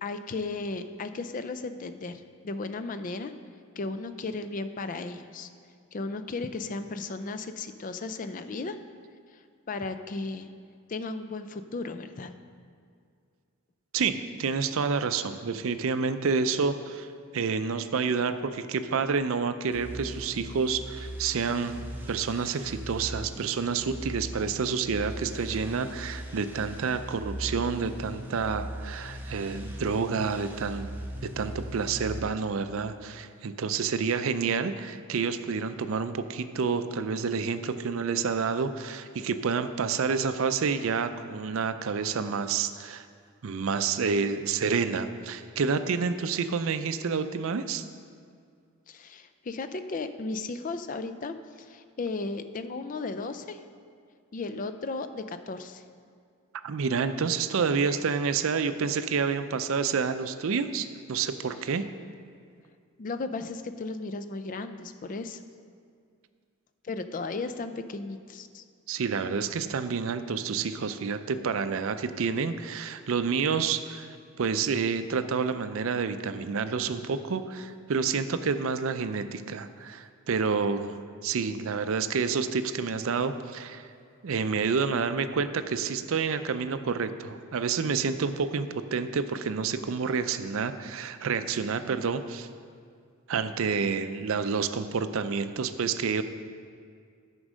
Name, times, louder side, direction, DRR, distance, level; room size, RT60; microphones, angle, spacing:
voice 1, 0.0-3.3 3.8-5.5 5.9-8.8 9.3-10.5 10.9-12.3 48.9-53.6 54.3-55.8 63.0-65.4 66.8-68.6, left 3 dB, 35° left, 10 dB, 0.4 m, -35 dB
voice 2, 13.9-17.1 17.3-30.9 31.2-43.1 43.4-47.8 56.6-61.8 68.9-74.1 74.4-80.9 81.2-83.9 84.2-92.5 93.3-96.2, right 5 dB, 65° right, 11 dB, 0.4 m, -29 dB
sound 1, 19.7-32.2, equal, 10° right, 0.7 m, -40 dB
9.8 x 5.3 x 6.2 m, 2.2 s
head